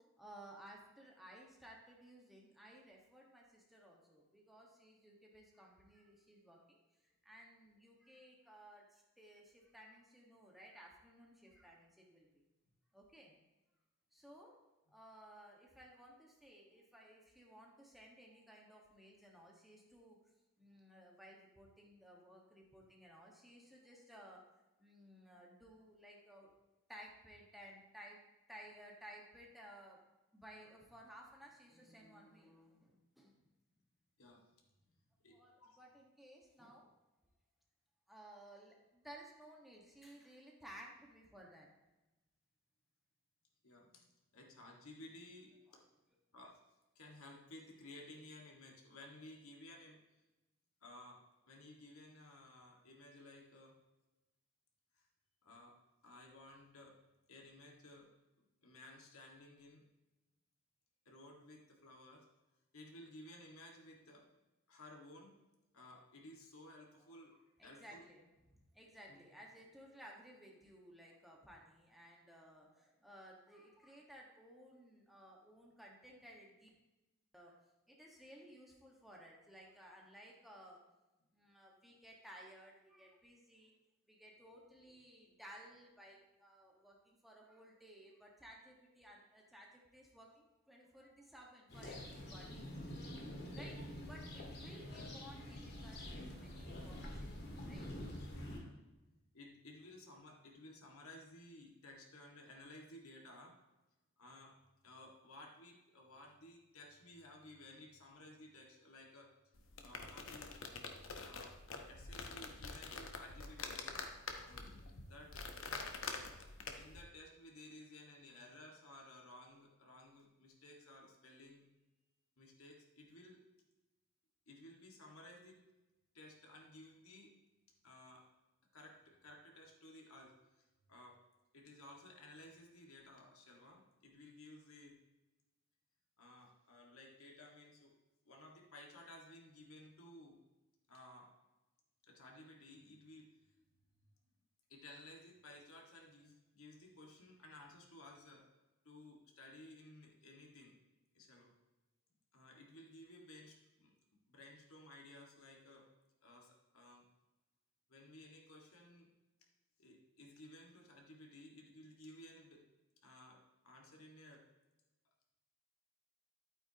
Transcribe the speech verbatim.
Uh, after I started using, I referred my sister also because she's U K based company she's working, and U K uh, st- shift timings, you know, right? Afternoon shift timings it will be. Okay. So, uh, if I want to say, if I if she want to send any kind of mails and all, she is to mm, uh, while reporting the work reporting and all, she used to just uh, mm, uh, do like uh, type it and type type uh, type it uh, by uh, for half an hour. She used to send one mail. Yeah. It- Or, but in case now, uh, there is no need. She really thanked me for that. Yeah, a ChatGPT uh, can help with creating an image. When we give an im- uh, when you give an uh, image like uh, uh, I want uh, an image uh, man standing in road with flowers. It will give an image with uh, her own. Uh, it is so helpful. Helpful. Exactly, exactly. As I totally agree with you, like uh, funny, and uh, uh, they, it create our own uh, own content, and it gives, uh, it is really useful for us. Like uh, unlike uh, mm, uh, we get tired, we get busy, we get totally dull by uh, working for a whole day. But ChatGPT, and uh, ChatGPT is working twenty four into seven for everybody, right? But it will keep on giving us many many information, right? it, it will summa, it will summarize the text and analyze the data. Uh, uh, what we uh, what the text we have given, it summarize the text like uh, uh, for the uh, essay we given to ChatGPT, that in the test we there is an, any errors or uh, wrong wrong mistakes or spelling mistakes, it will it will be summarize the test and give the uh, correct correct test to the us. Uh, it is also analyzes the data, Shalva. It will give the uh, uh, like data means one of the pie chart has been given to uh, ChatGPT. It will it analyzes pie charts and gives, gives the question and answers to us uh, to study in anything. Shalva. Uh, it will give you bench, brainstorm ideas like uh, uh, s- uh, when we any question i- is given to ChatGPT, it will give you an uh, answer in a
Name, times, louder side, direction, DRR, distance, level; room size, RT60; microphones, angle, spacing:
voice 1, 0.0-12.4 12.9-13.4 14.1-14.5 14.9-20.2 20.6-24.4 24.8-26.5 26.9-28.2 28.5-30.0 30.3-33.3 35.3-36.9 38.1-41.7 45.7-45.8 67.0-67.1 67.6-76.7 77.3-77.5 77.9-80.9 81.3-83.7 84.1-92.7 93.4-93.8 94.1-97.9, equal, ahead, -2 dB, 1.4 m, -58 dB
voice 2, 35.2-35.8 43.6-45.8 46.3-46.6 47.0-50.2 50.8-53.8 54.9-55.1 55.4-55.8 56.0-57.0 57.3-58.1 58.4-59.8 61.1-62.3 62.7-64.3 64.7-65.4 65.7-68.0 69.1-69.2 93.1-93.9 98.3-98.8 99.3-103.6 104.2-104.5 104.8-109.3 109.8-110.6 111.2-111.6 111.9-114.7 115.1-115.5 116.2-116.3 116.7-121.6 122.4-123.4 124.5-125.6 126.1-127.3 127.8-128.3 128.7-131.2 131.5-134.9 136.2-137.9 138.3-140.4 140.9-141.3 142.0-143.6 144.0-144.1 144.7-148.5 148.9-150.7 151.1-151.5 152.3-153.9 154.3-155.9 156.2-157.1 157.9-159.1 159.8-162.6 163.0-164.4, left 1 dB, 85° left, 0 dB, 1.8 m, -57 dB
sound 1, 91.7-98.6, left 1 dB, 50° left, 1.9 m, -47 dB
sound 2, 109.5-117.0, left 4 dB, 65° left, 1.0 m, -47 dB
11.5 x 9.0 x 2.9 m, 1.0 s
head